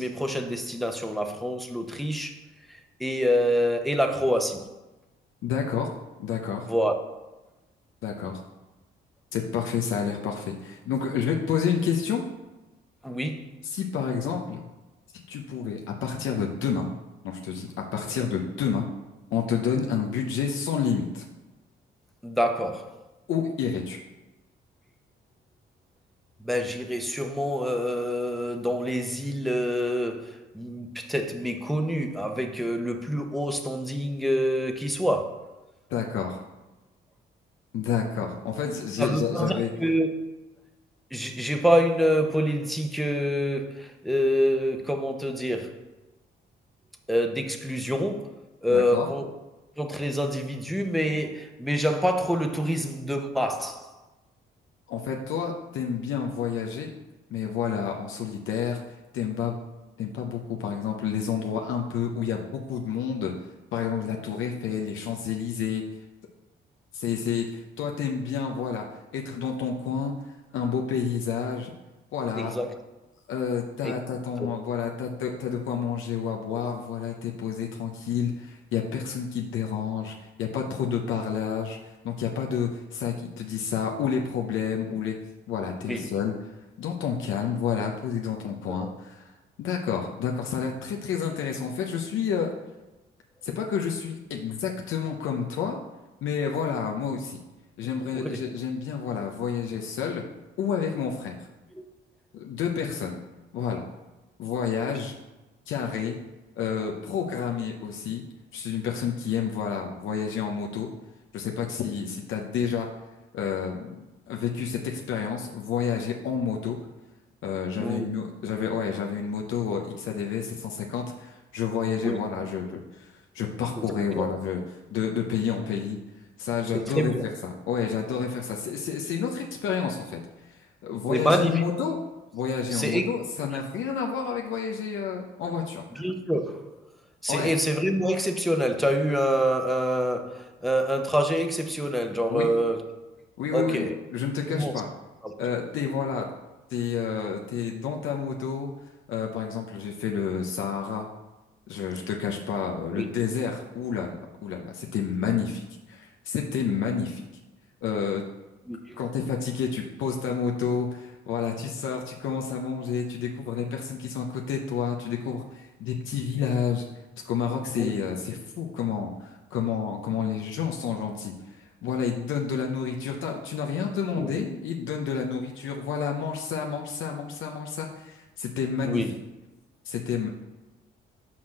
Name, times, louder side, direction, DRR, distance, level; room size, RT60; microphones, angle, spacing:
voice 1, 0.0-2.4 3.0-4.7 6.7-7.0 13.0-13.5 22.2-22.9 26.4-35.4 39.0-40.1 41.1-45.8 47.1-48.3 48.6-49.3 49.8-53.9 72.4-72.7 73.8-73.9 74.4-74.5 85.9-86.1 88.7-88.9 98.1-98.4 101.8-101.9 117.8-118.1 122.0-122.2 123.8-123.9 124.1-124.3 126.7-127.2 131.1-131.5 132.7-133.0 136.0-136.7 137.2-142.8 143.5-144.0 144.5-144.7 145.2-145.3 153.0-153.1 158.7-159.0 167.8-167.9 174.2-174.3 178.8-179.1, equal, ahead, 4 dB, 0.9 m, -26 dB
voice 2, 5.4-5.9 6.2-6.7 8.0-8.4 9.3-12.3 13.6-14.6 15.1-16.9 17.2-18.9 19.3-21.3 23.3-24.0 35.9-36.4 37.7-39.7 48.7-49.1 54.9-56.9 57.3-58.8 59.1-59.6 60.0-63.3 63.7-65.8 66.9-68.9 69.1-70.1 70.5-71.7 72.1-72.5 73.3-81.8 82.0-85.2 85.5-86.3 86.8-89.3 89.6-92.5 93.4-95.8 96.2-97.4 97.8-100.2 100.6-101.4 102.3-103.2 103.5-103.9 104.4-105.2 105.7-106.2 106.6-108.2 108.5-110.9 111.3-112.9 113.3-114.0 114.3-116.8 117.4-124.6 124.9-126.0 126.4-127.1 127.4-130.2 130.5-132.0 132.3-135.8 137.3-137.5 142.3-142.5 143.4-144.9 145.4-146.2 146.7-148.7 149.1-151.1 151.7-155.6 155.9-157.2 157.8-158.2 159.0-166.8 167.2-179.1 179.9-180.3, left 7 dB, 80° left, 1 dB, 0.8 m, -29 dB
5.7 x 4.4 x 6.3 m, 1.1 s
cardioid pair, 90°, 20 cm